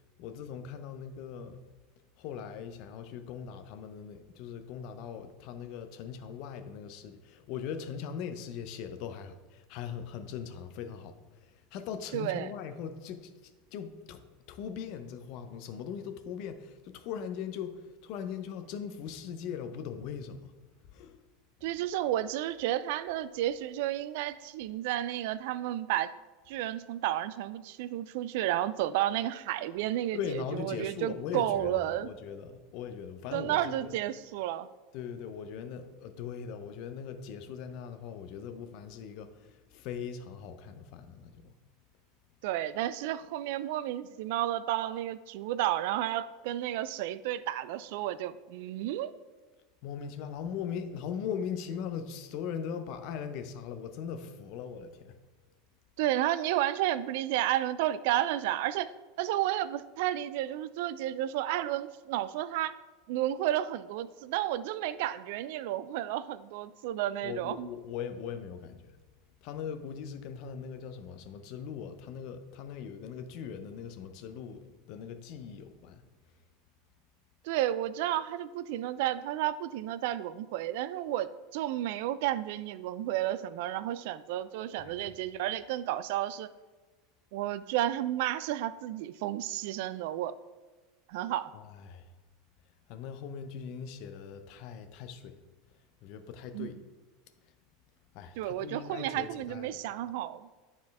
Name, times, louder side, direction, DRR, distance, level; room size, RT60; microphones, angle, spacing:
voice 1, 0.2-1.6 2.2-11.2 11.4-14.2 14.5-20.5 20.9-21.2 30.1-34.0 34.9-41.5 49.8-55.1 67.2-69.0 69.4-76.0 84.8-85.2 91.5-92.1 92.9-95.4 96.0-96.8 98.1-99.8, left 7 dB, 55° left, 9 dB, 0.7 m, -40 dB
voice 2, 12.1-12.5 21.6-26.1 26.5-30.2 30.6-32.1 33.3-34.7 42.4-49.1 56.0-62.7 63.1-67.7 77.4-86.5 87.3-90.4 91.1-91.5 96.5-96.7 98.4-100.5, right 13 dB, 65° right, 15 dB, 0.3 m, -32 dB
9.4 x 4.3 x 3.5 m, 1.3 s
hypercardioid pair, 90°, 0 cm